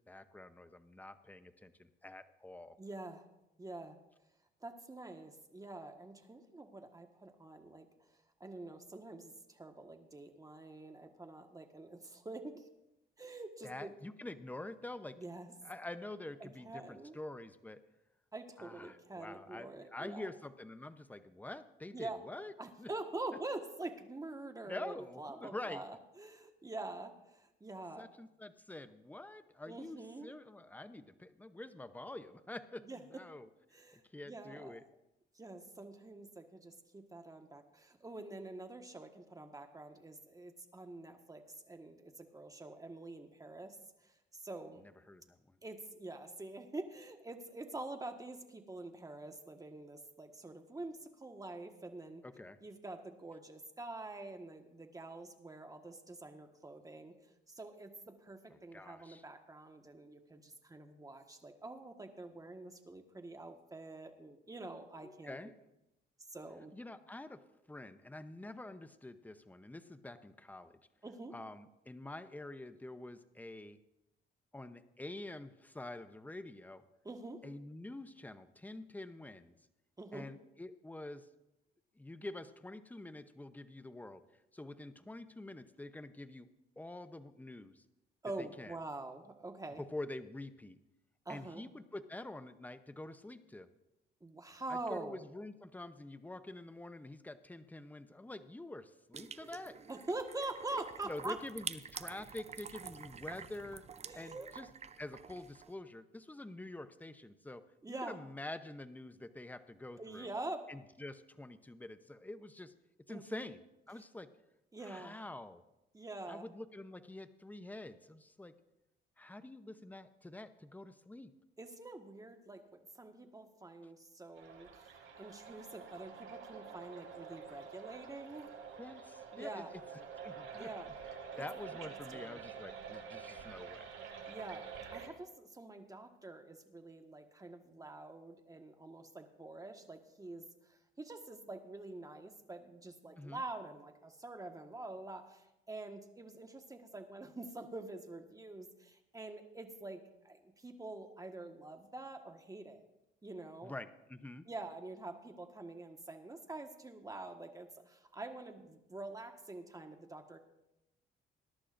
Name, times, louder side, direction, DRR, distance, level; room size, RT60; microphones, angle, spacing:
voice 1, 0.1-2.8 13.6-15.2 15.6-17.8 18.6-22.5 22.8-22.9 24.7-25.8 28.0-33.5 33.9-34.8 44.8-45.6 52.2-52.6 58.5-59.2 65.0-65.5 66.7-67.4 67.7-70.8 71.3-73.8 74.5-76.8 77.4-79.5 80.1-81.3 82.0-84.2 84.5-86.5 86.8-87.8 88.4-88.8 89.8-90.8 91.3-93.7 94.7-99.8 101.0-103.8 104.1-104.7 105.0-107.6 108.0-110.3 110.7-112.7 113.1-113.6 113.9-114.3 114.8-115.6 116.3-118.5 119.2-121.3 128.8-129.8 130.2-130.7 131.0-133.9 143.2-143.4 153.6-154.5, left 2 dB, 10° left, 11 dB, 0.8 m, -47 dB
voice 2, 2.8-3.2 3.6-4.0 4.6-7.9 8.4-12.7 13.2-13.9 15.2-15.5 16.4-17.2 18.3-20.3 21.9-22.2 22.6-28.1 29.7-30.3 32.8-33.0 33.7-34.0 34.3-34.8 35.3-43.8 44.0-44.8 45.6-52.2 52.6-57.1 57.5-65.4 66.3-66.7 71.0-71.3 77.0-77.4 80.0-80.3 88.2-89.8 91.2-91.6 94.2-95.2 99.9-101.4 104.0-104.5 107.8-108.2 110.0-110.7 113.1-113.4 114.7-115.2 115.9-116.4 121.6-128.5 129.3-129.7 130.5-130.9 131.3-131.4 132.1-132.4 134.3-152.9 153.2-153.7 154.5-160.4, right 2 dB, 15° right, 5 dB, 1.5 m, -46 dB
sound 1, 99.1-105.7, right 6 dB, 35° right, 0.6 m, -48 dB
sound 2, 124.4-135.1, right 6 dB, 75° right, 2.4 m, -48 dB
21.0 x 11.5 x 2.6 m, 0.91 s
cardioid pair, 90°, 20 cm